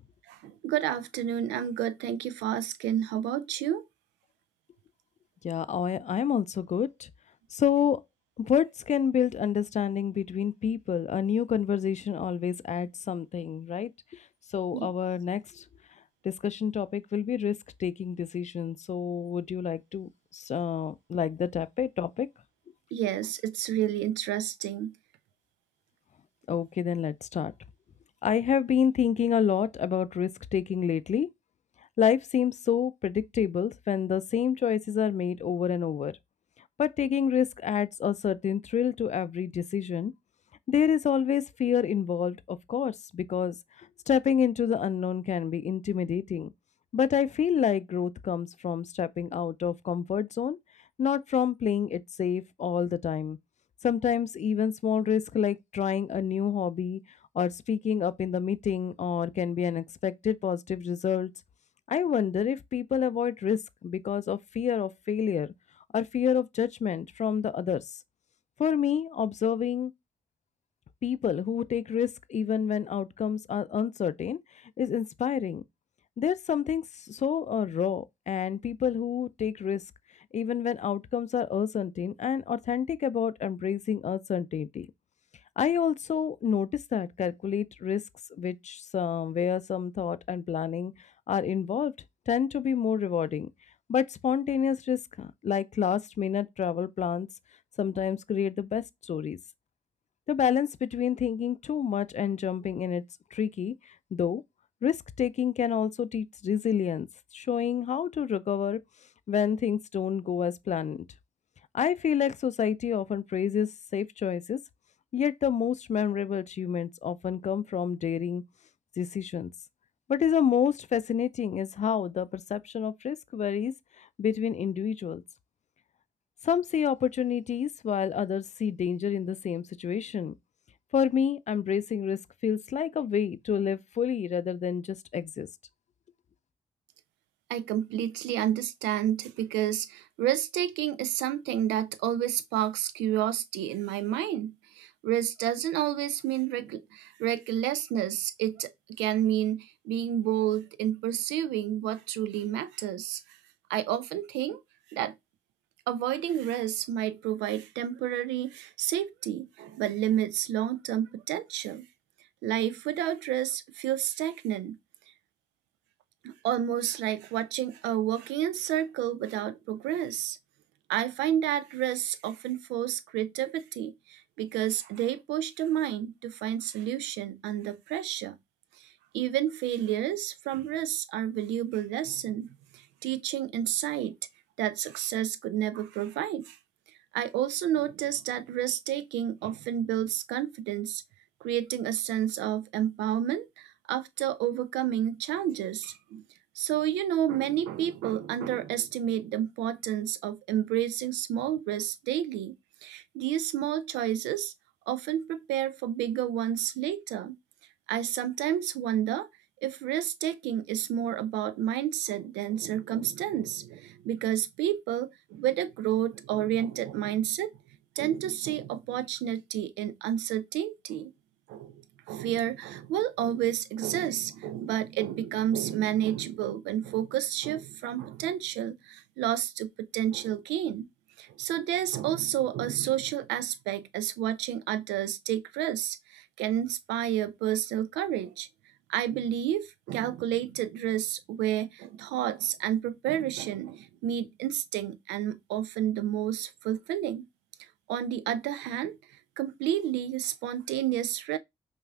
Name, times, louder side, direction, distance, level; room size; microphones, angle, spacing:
voice 1, 0.3-3.8 14.7-14.9 22.9-24.9 137.5-148.7 149.0-153.4 153.7-154.6 154.9-155.1 155.9-161.9 162.4-164.8 166.2-170.4 170.9-178.4 178.8-178.9 179.1-184.2 184.6-186.6 187.1-191.0 191.4-196.2 196.6-202.5 202.8-204.5 204.9-207.4 207.9-209.3 209.6-217.5 218.0-221.1 221.5-221.8 222.1-230.9 231.2-238.5 238.9-247.3 247.9-249.0 249.4-251.4, right 11 dB, 85° right, 0.4 m, -30 dB
voice 2, 5.4-7.1 7.5-8.0 8.4-13.9 14.5-15.6 16.2-17.5 17.8-22.3 26.5-27.5 28.2-31.3 32.0-36.2 36.8-40.1 40.7-43.6 44.1-46.5 46.9-50.6 51.0-53.4 53.8-57.0 57.4-61.3 61.9-65.5 65.9-67.8 68.6-69.9 71.0-74.4 74.8-75.6 76.2-79.8 80.3-84.9 85.6-88.0 88.4-90.9 91.3-91.9 92.3-93.5 93.9-97.3 97.8-99.4 100.3-103.0 103.3-103.7 104.1-104.4 104.8-107.1 107.3-108.8 109.3-111.0 111.7-114.6 115.1-118.4 119.0-119.5 120.1-123.7 124.2-125.2 126.4-130.3 130.9-135.5, left 8 dB, 40° left, 0.4 m, -28 dB
5.3 x 2.4 x 2.4 m
hypercardioid pair, 40°, 18 cm